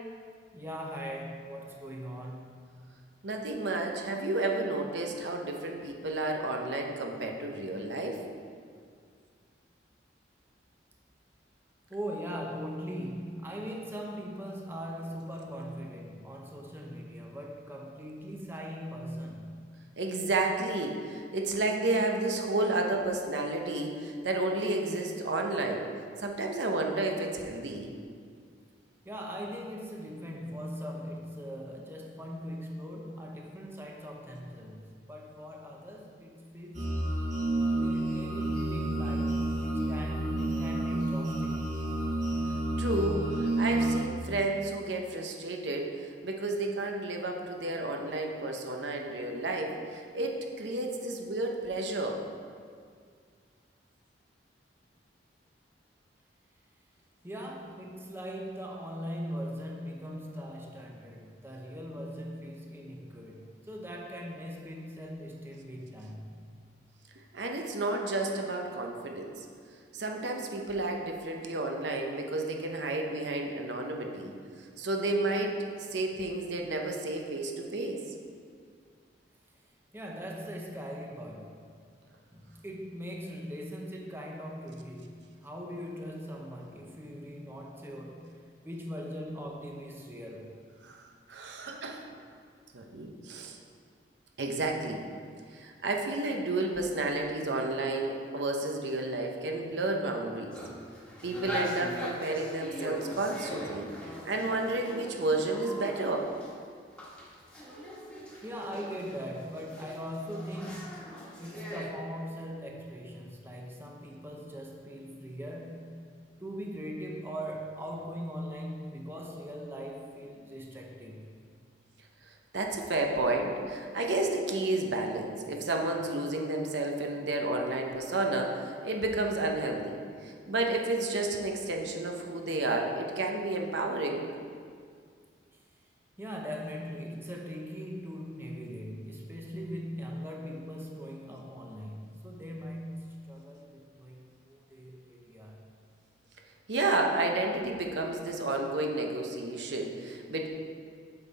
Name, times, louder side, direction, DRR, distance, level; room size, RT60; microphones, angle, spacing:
voice 1, 0.5-2.6 11.9-19.7 29.0-37.2 37.7-41.7 57.2-66.5 79.9-81.7 82.3-90.6 108.4-111.1 111.4-116.0 116.4-121.3 136.2-145.6, equal, 15° right, 0 dB, 0.7 m, -40 dB
voice 2, 3.2-8.2 20.0-25.9 26.2-27.9 42.8-52.2 67.3-69.4 69.9-74.3 74.8-78.0 90.8-92.1 92.7-93.6 94.4-95.1 95.5-100.6 101.2-103.9 104.2-106.3 122.5-134.3 146.7-150.5, right 2 dB, 70° right, 2 dB, 0.8 m, -31 dB
sound 1, 36.7-44.0, right 1 dB, 45° right, 1.6 m, -30 dB
sound 2, 100.5-106.5 107.0-111.8, equal, 5° left, 1.4 m, -41 dB
7.9 x 5.7 x 4.0 m, 2.1 s
head